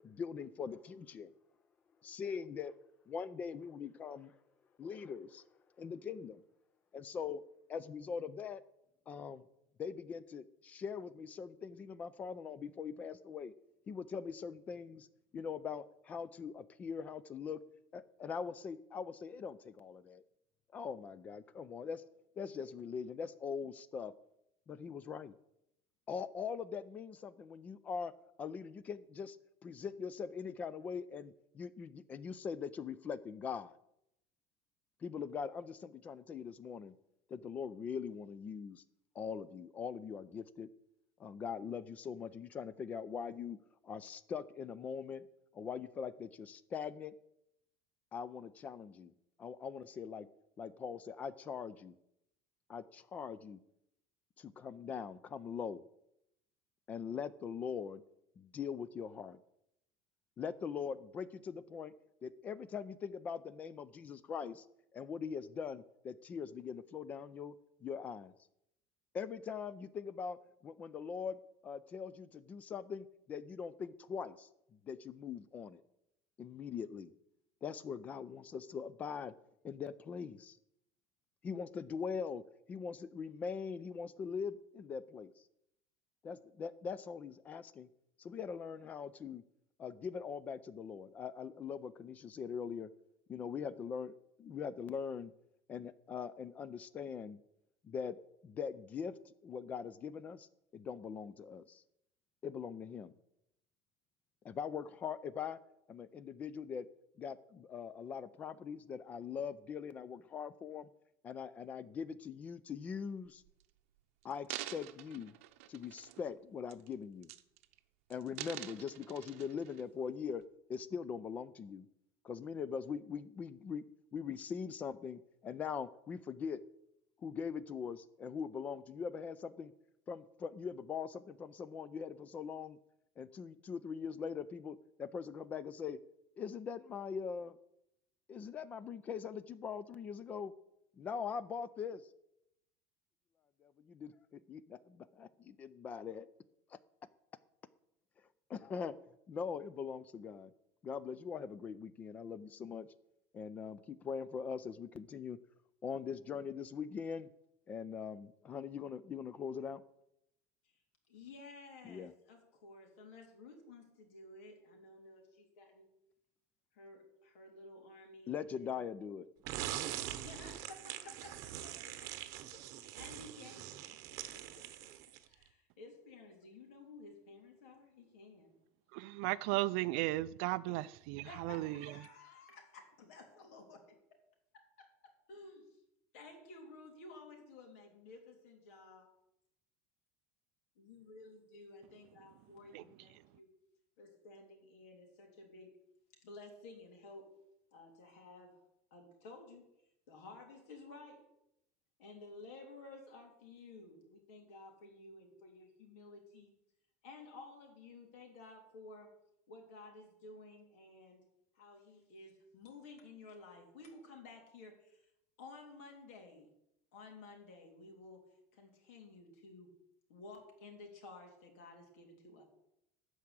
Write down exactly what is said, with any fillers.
building for the future, seeing that one day we will become leaders in the kingdom. And so as a result of that, um, they began to share with me certain things. Even my father-in-law, before he passed away, he would tell me certain things, you know, about how to appear, how to look. And I would say, I would say, it don't take all of that. Oh my God, come on. That's, that's just religion. That's old stuff. But he was right. All, all of that means something when you are a leader. You can't just present yourself any kind of way and you, you, and you say that you're reflecting God. People of God, I'm just simply trying to tell you this morning that the Lord really want to use all of you. All of you are gifted. Um, God loves you so much, and you're trying to figure out why you are stuck in a moment or why you feel like that you're stagnant. I want to challenge you. I, I want to say, like, like Paul said, I charge you. I charge you to come down, come low, and let the Lord deal with your heart. Let the Lord break you to the point that every time you think about the name of Jesus Christ and what he has done, that tears begin to flow down your, your eyes. Every time you think about when, when the Lord uh, tells you to do something, that you don't think twice, that you move on it immediately. That's where God wants us to abide, in that place. He wants to dwell. He wants to remain. He wants to live in that place. That's that. That's all he's asking. So we got to learn how to uh, give it all back to the Lord. I, I love what Kanisha said earlier. You know, we have to learn. We have to learn and uh, and understand that that gift, what God has given us, it don't belong to us. It belongs to him. If I work hard, if I am an individual that got uh, a lot of properties that I love dearly and I work hard for them, and I and I give it to you to use, I expect you to respect what I've given you. And remember, just because you've been living there for a year, it still don't belong to you. Because many of us, we we we we we receive something and now we forget who gave it to us and who it belonged to. You ever had something from, from you ever borrowed something from someone, you had it for so long, and two two or three years later, people, that person come back and say, isn't that my uh isn't that my briefcase I let you borrow three years ago? No, I bought this. You didn't you not buy you didn't buy that. No, it belongs to God. God bless you all. Have a great weekend. I love you so much. And um, keep praying for us as we continue on this journey this weekend. And um, honey, you're gonna you're gonna close it out? Yes, yeah. Of course. Unless Ruth wants to do it. I don't know if she's gotten her her little army. Let Jediah do it. His parents, do you know who his parents are? He can. My closing is, God bless you. Hallelujah. Bless the Lord. Thank you, Ruth. You always do a magnificent job. You really do. I thank God for you. Thank, thank you. you for standing in. It's such a big blessing and help uh, to have. I told you, the harvest is ripe and the laborers are few. We thank God for you and for your humility. And all of you, thank God for what God is doing and how he is moving in your life. We will come back here on Monday. On Monday, we will continue to walk in the charge that God has given to us.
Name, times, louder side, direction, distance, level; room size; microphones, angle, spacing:
voice 1, 0.0-1.3 2.0-2.7 3.1-4.3 4.8-5.4 5.8-6.4 6.9-7.4 7.7-8.6 9.1-9.4 9.8-13.5 13.9-15.1 15.3-17.6 17.9-20.2 20.7-22.0 22.4-24.1 24.7-25.3 26.1-28.1 28.4-29.4 29.6-33.8 35.0-36.9 37.3-38.8 39.2-40.7 41.2-43.6 43.8-45.3 45.5-47.1 48.1-49.1 49.4-50.3 50.6-51.9 52.7-53.6 54.4-55.8 56.9-58.0 58.4-59.4 60.4-61.9 62.2-64.6 64.9-67.5 67.8-68.3 69.1-70.4 70.6-74.5 74.8-75.8 76.4-77.1 77.6-79.3 79.6-80.6 81.4-82.4 82.7-85.3 86.2-87.9 88.2-89.4 89.8-92.9 93.3-95.3 95.7-97.4 97.8-98.2 98.4-99.1 99.4-100.5 100.7-101.8 102.4-103.1 104.4-105.6 105.9-106.9 107.2-110.9 111.2-113.4 114.2-115.3 115.7-117.3 118.1-120.4 120.7-121.9 122.2-123.8 124.1-126.6 127.2-129.7 130.1-132.8 133.2-136.0 136.4-137.6 138.3-140.5 141.0-142.0 143.6-146.3 148.5-149.0 149.3-150.5 150.8-152.9 153.3-155.4 155.8-157.3 157.7-159.8 161.8-162.1 168.3-169.3, left 6 dB, 20° left, 0.4 m, -42 dB
sound 1, 113.3-113.6 114.2-116.3 116.7-116.9 117.2-117.8 118.1-119.8 120.4-120.5, right 15 dB, 80° right, 0.8 m, -47 dB
voice 2, 161.1-165.9 166.7-168.8 170.2-172.1 172.5-173.8 174.1-174.9 175.3-178.6 180.7-180.8 181.2-183.9 184.5-184.9 185.3-185.7 186.1-189.1 190.8-193.5 194.0-195.7 196.2-197.3 197.7-198.6 198.9-199.7 200.1-201.3 202.0-206.5 207.0-209.1 209.5-211.2 211.5-215.0 215.4-216.5 216.9-218.3 218.5-219.7 220.1-222.4, left 3 dB, 80° left, 3.2 m, -54 dB
sound 2, 169.5-175.3, right 12 dB, 45° right, 0.8 m, -43 dB
voice 3, 178.9-181.8 192.7-192.8, right 18 dB, 60° right, 0.4 m, -35 dB
12.5 x 4.8 x 8.8 m
cardioid pair, 175°, 7 cm